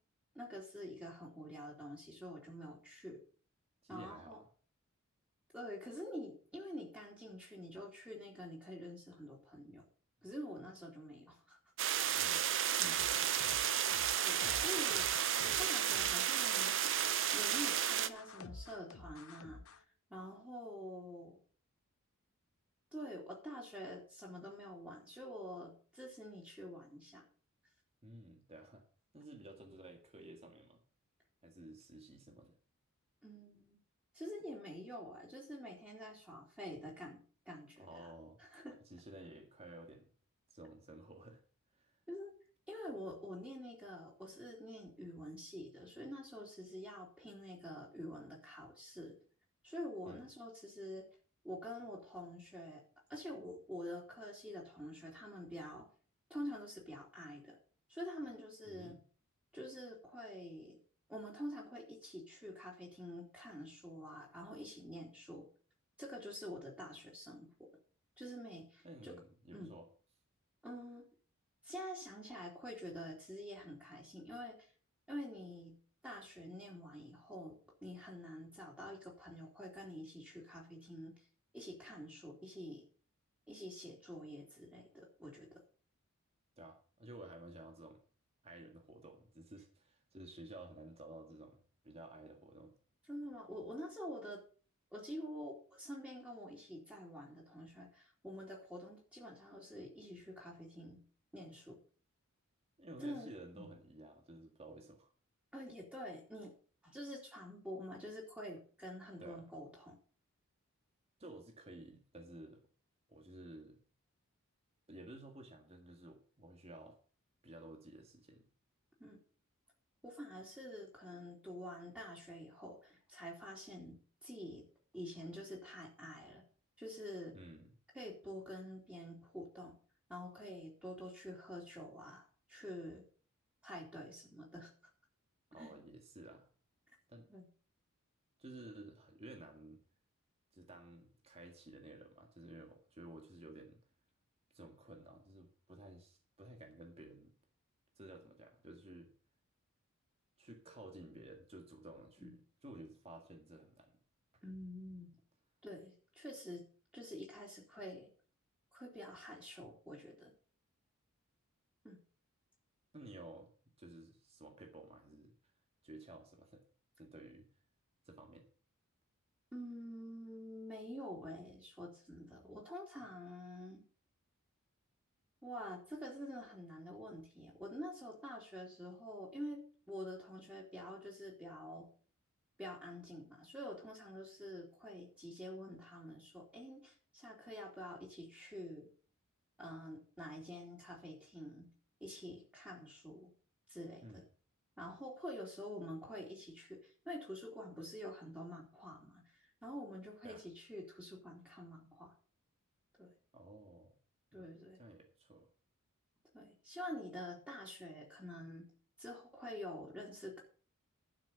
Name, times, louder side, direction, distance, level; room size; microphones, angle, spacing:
voice 1, 0.3-3.2 3.9-4.4 5.5-9.9 10.2-11.6 12.1-12.3 12.8-13.0 14.2-15.1 15.4-16.8 17.3-19.8 20.1-21.4 22.9-27.2 33.2-33.8 34.1-38.1 38.4-38.8 42.1-42.3 42.7-49.2 49.6-51.1 51.4-52.8 53.1-55.8 56.3-57.6 57.9-59.0 59.5-60.8 61.1-65.5 66.0-67.5 68.2-69.1 69.5-69.7 70.6-71.1 71.6-74.7 75.1-75.7 76.0-81.2 81.5-82.8 83.5-85.6 93.1-94.4 94.9-101.0 101.3-101.8 103.0-103.7 105.5-106.5 106.8-110.0 119.0-119.2 120.0-124.6 124.9-126.4 126.8-127.4 127.9-129.7 130.1-133.1 133.6-134.7 135.6-135.8 137.3-137.5 152.2-152.3 154.4-155.1 155.6-156.6 156.9-158.1 158.7-160.3 161.8-162.0 169.5-173.8 175.4-181.9 182.6-188.9 189.6-191.7 192.0-193.3 193.7-194.2 194.8-202.1 203.0-203.1 204.3-204.8 206.3-208.7 209.0-210.4, equal, 5° right, 3.1 m, -48 dB
voice 2, 3.8-4.5 12.1-12.5 12.8-13.7 28.0-28.9 29.1-30.8 31.4-32.6 37.8-38.4 38.9-40.1 40.5-41.4 41.7-42.0 50.1-50.3 58.7-59.0 68.8-69.9 86.6-88.0 88.4-92.8 102.8-105.1 109.2-109.5 111.2-112.6 113.1-113.8 114.9-117.0 117.4-118.5 127.3-127.7 135.5-136.5 137.1-137.3 138.4-139.8 140.5-143.8 144.5-147.3 148.0-149.1 150.4-153.9 162.9-163.5 163.8-165.3 165.8-166.6 167.0-167.5 168.1-168.5 194.0-194.3 200.2-200.4 203.3-204.0 204.3-204.5 204.8-205.5, right 1 dB, 25° right, 1.7 m, -54 dB
sound 1, 11.8-18.1, right 10 dB, 60° right, 0.7 m, -33 dB
sound 2, 13.0-19.8, left 4 dB, 75° left, 0.8 m, -51 dB
12.0 x 6.2 x 7.1 m
head